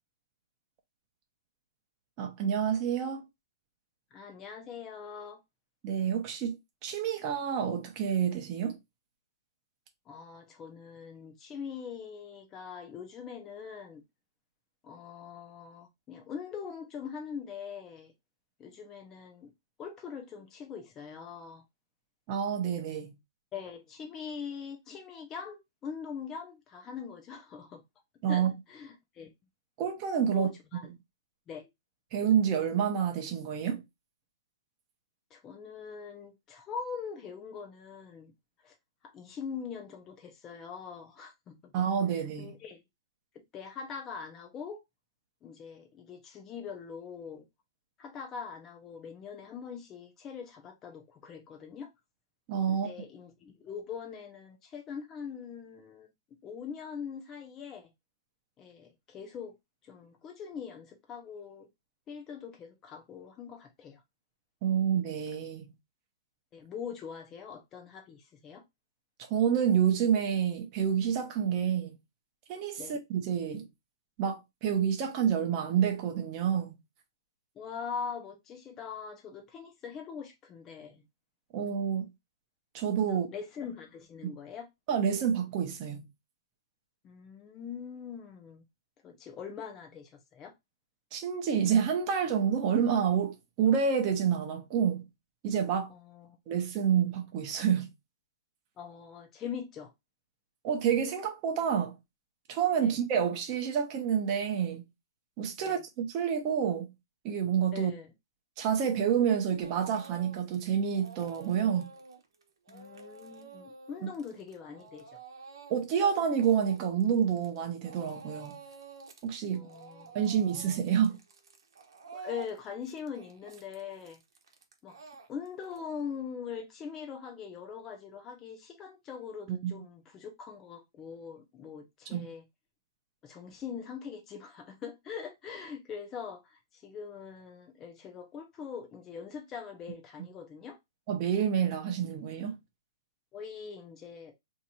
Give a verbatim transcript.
아, 안녕하세요. 아, 안녕하세요. 네, 혹시 취미가 어떻게 되세요? 어, 저는 취미가 요즘에는, 어, 그냥 운동 좀 하는데, 요즘에는 골프를 좀 치고 있어요. 아, 네네. 네, 취미, 취미 겸, 운동 겸 다 하는 거죠. 어, 네, 골프는 그럼 뭐 좋아하는, 네. 배운 지 얼마나 되신 거예요? 저는 처음 배운 거는 이십 년 정도 됐어요. 아, 네네. 근데 그때 하다가 안 하고, 이제 이게 주기별로 하다가 안 하고 몇 년에 한 번씩 채를 잡았다 놓고 그랬거든요. 어, 근데 이제 요번에는 최근 한 오 년 사이에 예, 계속 좀 꾸준히 연습하고 필드도 계속 가고 한 것 같아요. 오, 네. 네, 뭐 좋아하세요? 어떤 합이 있으세요? 저는 요즘에 배우기 시작한 게 테니스 네. 이제 막 배우기 시작한 지 얼마 안 됐거든요. 와, 멋지시다. 저도 테니스 해보고 싶은데. 어, 저도 레슨 받으시는 거예요? 레슨 받고 있어요. 음, 저 지금 얼마나 되셨어요? 친지 이제 한 달 정도? 얼마 오, 오래되지는 않았고, 이제 막 어, 레슨 받고 있어요. 어, 재밌죠? 어, 되게 생각보다 처음엔 네, 기대 없이 시작했는데, 뭐 네, 스트레스도 풀리고, 이게 뭔가 또 네. 자세 배우면서 이렇게 맞아가니까 또 재미있더라고요. 음, 운동도 되게 많이 되죠? 어, 뛰어다니고 하니까 운동도 많이 되더라고요. 혹시 어, 관심 있으세요? 네, 관심은 있는데, 막, 운동을 취미로 하기에 여러 가지로 하기에 시간적으로도 음, 좀 부족한 것 같고, 뭐, 좀, 제 정신 상태겠지만. 그래서 지금은 예, 제가 골프 이제 연습장을 매일 다니거든요. 어, 매일매일 나가시는 거예요? 거의 이제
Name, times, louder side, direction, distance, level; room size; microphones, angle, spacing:
voice 1, 2.2-3.3 5.8-6.6 6.8-8.8 22.3-23.1 28.2-28.5 29.8-30.5 32.1-33.8 41.7-42.5 52.5-52.9 64.6-65.7 69.3-72.0 72.5-73.7 74.2-76.8 81.5-82.1 82.7-83.3 84.2-84.3 84.9-86.0 91.1-95.0 95.4-95.9 96.5-97.9 100.6-102.0 102.5-104.8 105.4-106.9 107.2-107.9 108.6-111.9 115.7-118.6 119.2-119.6 120.1-121.2 129.5-129.7 132.1-132.3 141.1-142.6, right 8 dB, 25° right, 0.7 m, -28 dB
voice 2, 4.1-5.4 10.1-14.0 14.8-18.1 18.6-19.5 19.8-21.6 23.5-27.8 28.3-29.3 30.3-30.9 31.5-31.7 35.3-38.3 38.6-38.7 39.0-41.7 42.4-42.8 43.5-44.8 45.4-47.4 48.0-51.9 52.7-56.1 56.4-57.9 58.6-59.5 59.8-61.7 62.1-64.0 66.5-68.6 72.8-73.0 77.6-81.0 83.1-84.7 87.0-88.6 89.0-90.5 95.9-96.4 98.8-99.9 102.8-103.0 105.6-105.8 107.7-108.1 112.7-115.2 119.4-120.3 122.1-124.2 124.8-125.0 125.3-132.4 133.2-140.8 143.3-144.3, left 6 dB, 15° left, 0.6 m, -42 dB
Speech / Crying sobbing, 109.6-110.6 110.9-117.6 117.8-119.3 119.5-125.8, right 5 dB, 80° right, 0.9 m, -50 dB
2.8 x 2.5 x 4.2 m
hypercardioid pair, 165°, 2 cm